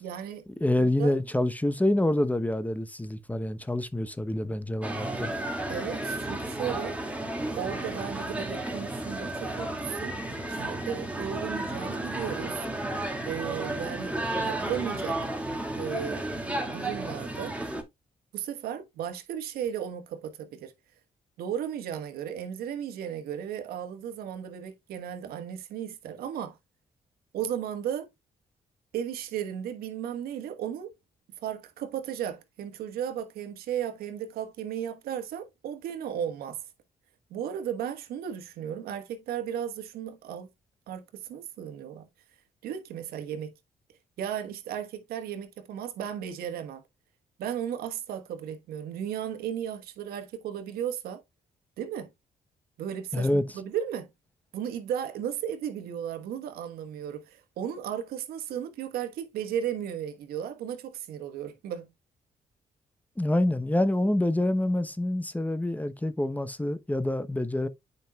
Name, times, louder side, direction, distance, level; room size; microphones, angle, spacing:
voice 1, 0.0-0.4 0.8-1.2 5.7-7.0 7.6-10.2 10.5-12.7 13.2-15.2 15.8-16.3 16.7-17.6 18.3-20.7 21.4-26.6 27.3-28.1 28.9-30.9 31.4-36.6 37.3-40.5 40.9-42.1 42.6-43.5 44.2-46.8 47.4-51.2 51.8-52.1 52.8-54.1 54.5-61.9, right 9 dB, 85° right, 1.3 m, -35 dB
voice 2, 0.6-5.3 53.1-53.4 63.2-67.7, left 1 dB, 10° left, 0.9 m, -27 dB
sound 1, 4.8-17.8, right 1 dB, 10° right, 2.2 m, -33 dB
9.1 x 5.4 x 2.3 m
cardioid pair, 65°, 15 cm